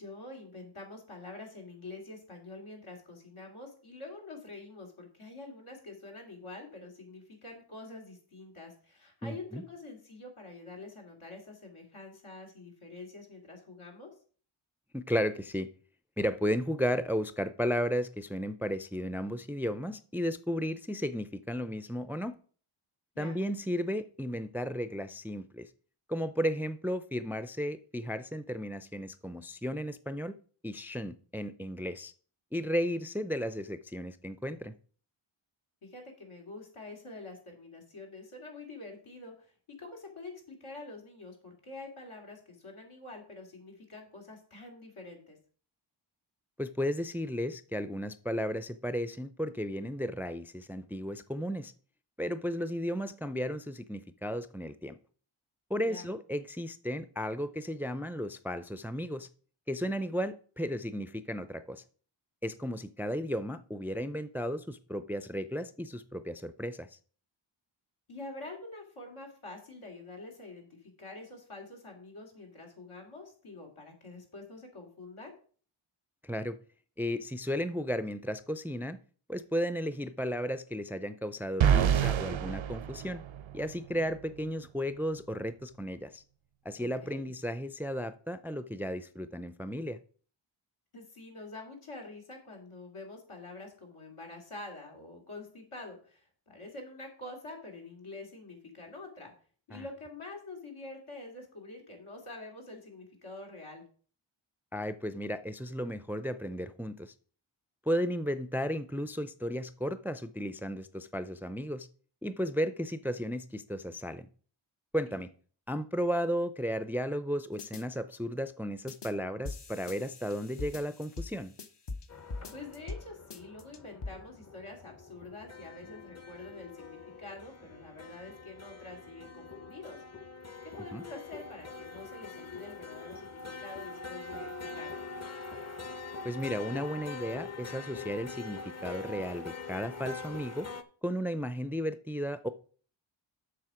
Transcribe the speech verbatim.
yo inventamos palabras en inglés y español mientras cocinamos y luego nos reímos porque hay algunas que suenan igual, pero significan cosas distintas. ¿Hay un Ujú. truco sencillo para ayudarles a notar esas semejanzas y diferencias mientras jugamos? Claro que sí. Mira, pueden jugar a buscar palabras que suenen parecido en ambos idiomas y descubrir si significan lo mismo o no. Ya. También sirve inventar reglas simples, como por ejemplo firmarse, fijarse en terminaciones como sion en español y shen en inglés, y reírse de las excepciones que encuentren. Fíjate que me gusta eso de las terminaciones, suena muy divertido. ¿Y cómo se puede explicar a los niños por qué hay palabras que suenan igual pero significan cosas tan diferentes? Pues puedes decirles que algunas palabras se parecen porque vienen de raíces antiguas comunes, pero pues los idiomas cambiaron sus significados con el tiempo. Por Ya. eso existen algo que se llaman los falsos amigos, que suenan igual pero significan otra cosa. Es como si cada idioma hubiera inventado sus propias reglas y sus propias sorpresas. ¿Y habrá alguna forma fácil de ayudarles a identificar esos falsos amigos mientras jugamos? Digo, para que después no se confundan. Claro, eh, si suelen jugar mientras cocinan, pues pueden elegir palabras que les hayan causado risa o alguna confusión y así crear pequeños juegos o retos con ellas. Así el Ok. aprendizaje se adapta a lo que ya disfrutan en familia. Sí, nos da mucha risa cuando vemos palabras como embarazada o constipado. Parecen una cosa, pero en inglés significan otra. Y lo que más nos divierte es descubrir que no sabemos el significado real. Ay, pues mira, eso es lo mejor de aprender juntos. Pueden inventar incluso historias cortas utilizando estos falsos amigos y pues ver qué situaciones chistosas salen. Cuéntame, ¿han probado crear diálogos o escenas absurdas con esas palabras para ver hasta dónde llega la confusión? Pues de hecho sí, luego inventamos historias absurdas y a veces recuerdan el significado, pero la verdad es que en otras siguen confundidos. ¿Qué Ujú. podemos hacer para que no se les olvide el verdadero significado después de jugar? Pues mira, una buena idea es asociar el significado real de cada falso amigo con una imagen divertida o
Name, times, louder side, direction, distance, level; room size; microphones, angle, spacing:
voice 1, 0.0-14.1 23.1-23.4 35.8-39.5 39.8-45.4 55.8-56.1 62.6-62.8 68.1-75.3 83.9-84.0 86.8-87.3 90.9-99.3 99.7-103.8 115.1-115.2 122.5-130.0 130.8-134.9, left 2 dB, 80° left, 2.8 m, -46 dB
voice 2, 9.2-9.6 14.9-15.7 16.2-22.3 23.2-25.7 26.1-30.4 30.6-32.1 32.5-34.7 46.6-51.7 52.2-55.0 55.7-59.3 59.7-61.8 62.4-66.9 76.2-76.6 77.0-79.0 79.3-83.2 83.5-86.2 86.6-90.0 99.7-99.8 104.7-107.1 107.9-111.9 112.2-114.3 114.9-115.3 115.7-121.5 130.9-131.0 136.2-140.7 141.0-142.5, equal, 5° right, 0.4 m, -34 dB
sound 1, 81.6-83.7, right 9 dB, 70° right, 0.6 m, -27 dB
sound 2, 117.6-117.8 118.9-119.1 119.5-122.1 122.3-123.0 123.3-124.1, left 3 dB, 55° left, 1.0 m, -41 dB
sound 3, 122.1-140.8, left 4 dB, 30° left, 0.8 m, -44 dB
7.6 x 6.3 x 4.9 m
wide cardioid pair, 60°, 49 cm